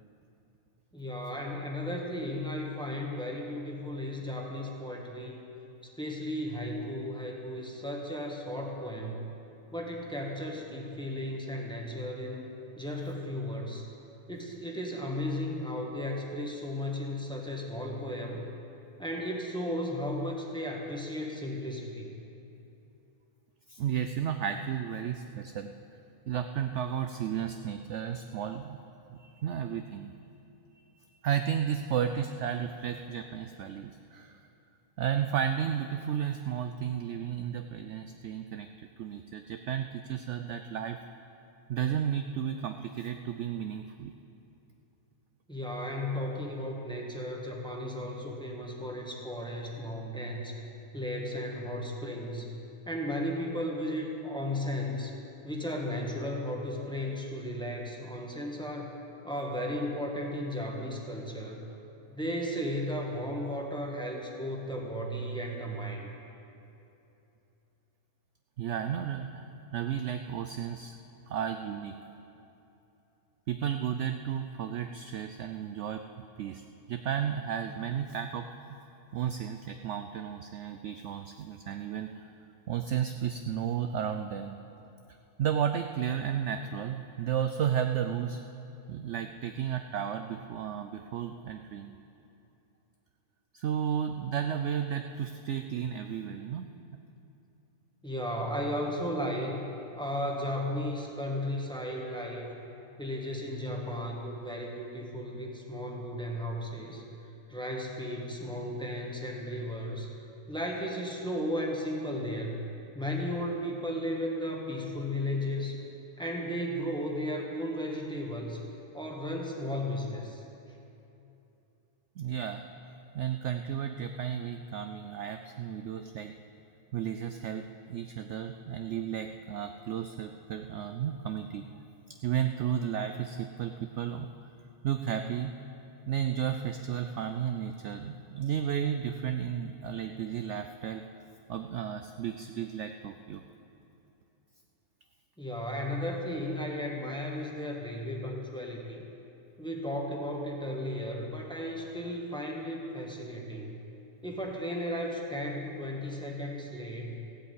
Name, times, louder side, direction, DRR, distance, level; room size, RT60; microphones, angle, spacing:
voice 1, 0.9-5.4 5.8-9.3 9.7-12.5 12.8-13.8 14.3-18.4 19.0-22.1 45.5-50.5 50.9-52.5 52.8-55.1 55.4-58.9 59.2-61.6 62.1-66.1 98.0-102.5 103.0-107.0 107.5-110.1 110.5-112.7 112.9-115.8 116.2-118.6 118.9-120.4 145.4-149.0 149.6-153.8 154.2-157.2, left 1 dB, 5° left, -1 dB, 1.5 m, -35 dB
voice 2, 23.7-25.7 26.3-28.8 29.1-30.1 31.0-34.4 35.0-38.7 39.0-41.0 41.7-44.1 68.6-69.5 69.7-71.0 71.3-71.9 73.5-76.0 76.4-76.6 76.9-78.8 79.1-82.3 82.7-84.6 85.4-88.4 88.9-91.9 93.5-96.7 122.2-122.6 123.1-126.3 126.9-131.6 132.2-134.3 134.8-135.5 136.1-141.0 141.5-143.4, right 9 dB, 65° right, 7 dB, 0.8 m, -33 dB
15.5 x 8.1 x 8.3 m, 2.9 s
omnidirectional pair, 1.6 m